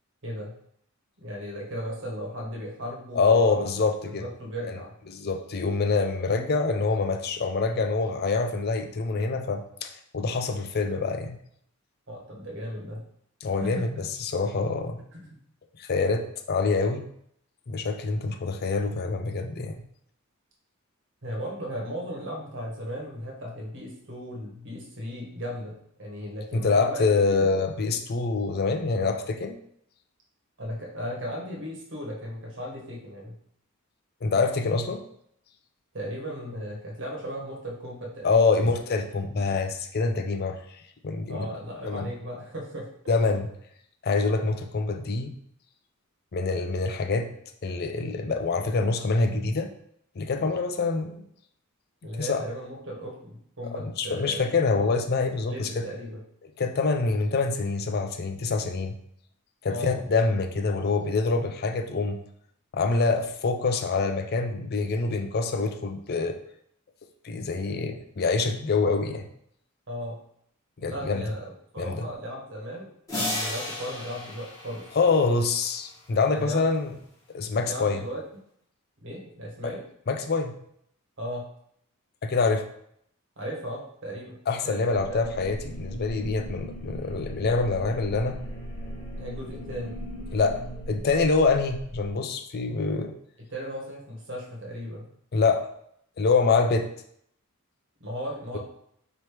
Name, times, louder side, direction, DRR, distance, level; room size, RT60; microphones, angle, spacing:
voice 1, 0.2-0.5 1.2-3.6 4.1-4.9 12.1-13.0 13.6-13.8 15.1-15.3 19.5-19.6 21.2-27.5 30.6-33.3 35.9-38.7 41.3-42.9 52.0-54.6 55.5-56.2 59.7-59.9 69.9-70.2 70.8-74.9 76.3-76.7 77.6-78.2 79.0-79.8 81.2-81.5 83.4-84.4 84.6-85.2 89.2-90.0 93.5-95.1 98.0-98.6, equal, 55° right, -2 dB, 1.3 m, -36 dB
voice 2, 3.1-4.3 4.6-4.8 5.1-11.4 13.4-15.0 15.8-17.1 17.7-19.8 26.5-29.5 34.2-35.0 38.2-40.6 41.0-41.5 41.8-42.1 43.1-43.5 44.0-45.3 46.3-47.3 47.6-49.7 50.2-51.2 52.2-52.4 53.8-55.8 56.6-58.9 59.6-62.2 62.7-66.4 67.2-69.2 70.8-71.2 71.8-72.1 74.9-76.9 77.3-78.0 79.6-79.7 80.1-80.5 82.2-82.6 84.5-88.4 90.3-90.6 90.9-93.1 95.3-95.7 96.2-96.9, left 4 dB, 45° left, 5 dB, 0.4 m, -25 dB
sound 1, 73.1-75.9, left 1 dB, 15° left, 1.2 m, -34 dB
sound 2, 84.9-92.1, equal, 75° left, 1.3 m, -38 dB
3.3 x 2.9 x 4.4 m, 0.69 s
head